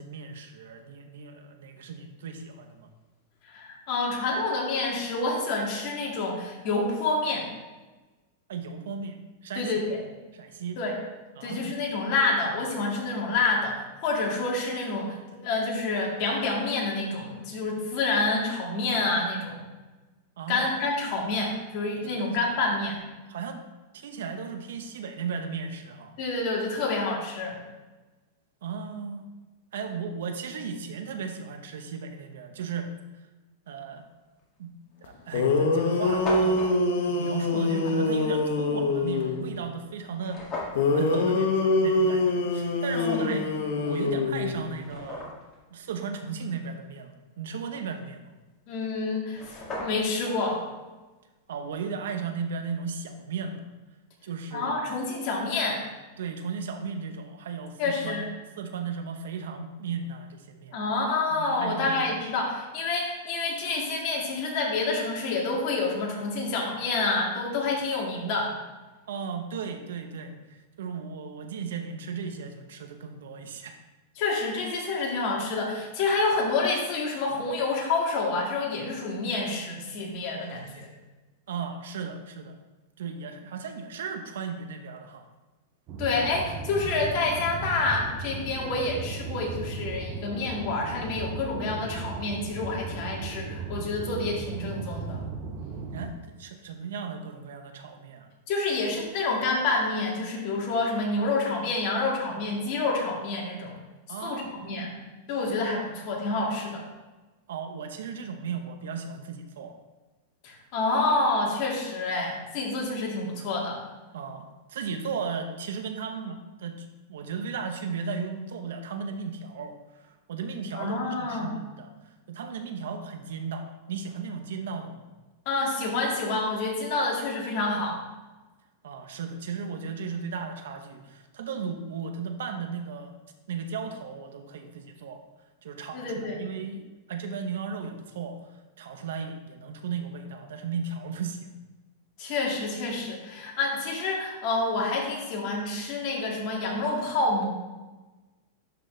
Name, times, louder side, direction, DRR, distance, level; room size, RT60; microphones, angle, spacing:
voice 1, 0.0-2.9 8.5-9.2 9.4-9.7 10.3-10.8 11.4-11.7 20.4-21.2 22.0-22.4 23.3-23.6 23.9-26.1 28.6-29.2 29.7-32.9 33.7-34.0 34.6-34.7 35.0-36.8 37.1-40.4 40.9-45.3 45.7-48.3 51.5-53.6 54.2-54.7 56.2-58.2 58.6-60.8 61.3-62.2 69.1-73.8 81.5-82.6 83.0-85.3 95.9-98.3 104.1-104.9 107.5-109.8 114.1-125.0 128.8-133.1 133.5-135.2 135.6-138.4 138.8-141.6, right 5 dB, 85° right, 7 dB, 0.8 m, -36 dB
voice 2, 3.5-7.5 9.6-10.0 10.8-10.9 11.4-15.2 15.4-19.6 20.5-23.0 26.2-27.6 43.0-43.4 48.7-50.7 54.5-55.8 57.8-58.3 60.7-68.5 74.2-80.9 86.0-95.2 98.5-103.7 104.2-104.9 105.3-106.8 110.4-113.8 120.7-121.5 125.5-128.0 135.9-136.4 142.2-147.5, left 3 dB, 50° left, -1 dB, 2.1 m, -28 dB
sound 1, 34.4-34.6 35.3-35.4 35.6-35.7 35.9-36.8 40.2-40.9 43.8-43.9 44.4-45.6 48.9-49.0 49.2-50.2, left 2 dB, 30° left, 2.0 m, -36 dB
sound 2, 35.0-35.1 35.3-39.5 40.7-44.8, left 3 dB, 75° left, 1.1 m, -25 dB
sound 3, 85.9-96.1, right 4 dB, 40° right, 1.0 m, -36 dB
11.5 x 4.0 x 3.3 m, 1.2 s
supercardioid pair, 145°, 0 cm